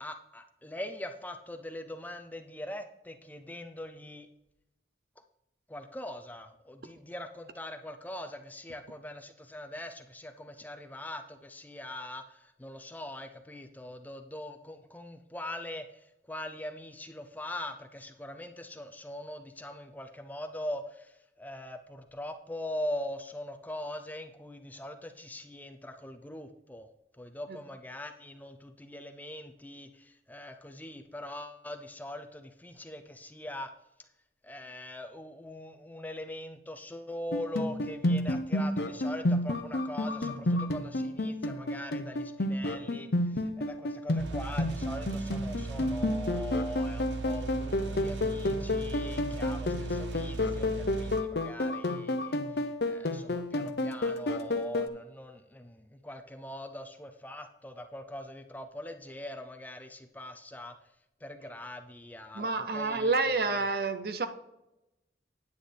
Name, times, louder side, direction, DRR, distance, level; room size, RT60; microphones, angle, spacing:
voice 1, 0.0-4.3 5.7-26.9 27.1-33.7 34.0-34.1 34.4-60.9 61.2-63.7, left 1 dB, 10° left, 7 dB, 0.5 m, -42 dB
sound 1, 37.3-54.9, left 1 dB, 65° left, 0.7 m, -31 dB
sound 2, 44.2-51.2, right 3 dB, 90° right, 0.8 m, -38 dB
voice 2, 62.3-64.3, right 3 dB, 55° right, 9 dB, 0.6 m, -28 dB
9.5 x 8.7 x 3.4 m, 0.90 s
head